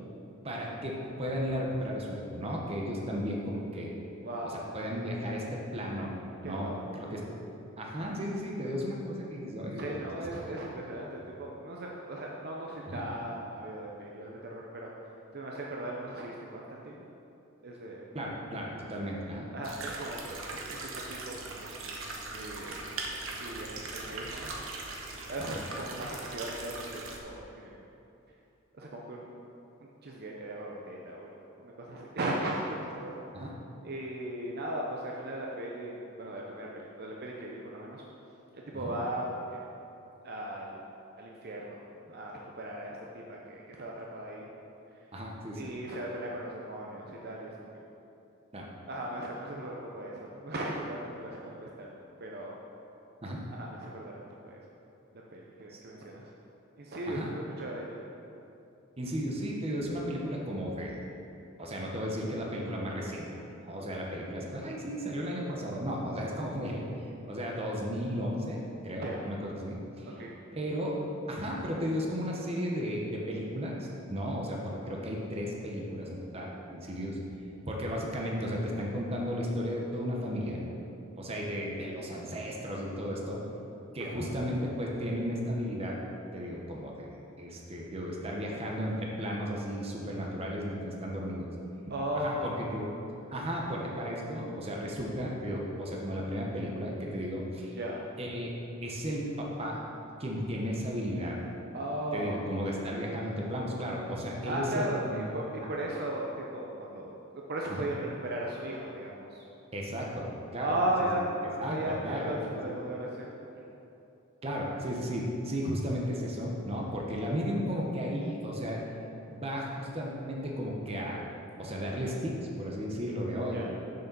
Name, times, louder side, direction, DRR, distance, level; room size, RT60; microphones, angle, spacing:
voice 1, 0.4-3.9 4.4-5.4 5.7-6.1 6.4-7.2 7.8-10.0 12.9-13.0 18.1-19.5 25.4-25.6 33.3-33.5 38.7-38.9 45.1-45.7 48.5-48.6 53.2-53.4 55.7-55.8 57.1-57.3 59.0-61.0 61.6-63.2 63.6-66.8 67.3-70.1 70.5-70.9 71.3-73.8 74.1-77.2 77.7-80.6 81.1-83.5 83.9-86.0 86.3-87.1 87.4-91.5 92.2-92.9 93.3-97.8 98.2-98.5 98.8-99.8 100.2-101.4 102.1-105.2 107.7-107.9 109.7-111.1 111.6-111.8 112.0-112.3 112.7-112.8 114.4-118.8 119.3-121.2 121.6-123.6, equal, 30° right, -2 dB, 1.0 m, -34 dB
voice 2, 4.2-4.6 6.4-6.9 9.8-14.9 15.3-17.1 17.6-18.1 19.5-23.0 23.4-24.6 25.3-27.8 28.7-29.3 29.8-33.3 33.8-38.0 38.5-39.6 40.2-40.8 41.1-43.0 43.3-44.5 45.6-47.6 48.9-51.9 52.2-52.6 53.5-54.1 54.4-54.6 55.1-56.3 56.8-58.0 69.0-69.3 70.0-70.3 84.0-84.2 91.9-92.8 97.8-98.1 101.7-102.5 104.4-109.4 110.6-113.3 113.5-113.6 123.5-123.6, right 1 dB, 50° right, -2 dB, 0.7 m, -37 dB
sound 1, 19.6-27.2, right 3 dB, 80° right, 1.1 m, -40 dB
6.7 x 6.5 x 5.3 m, 2.8 s
head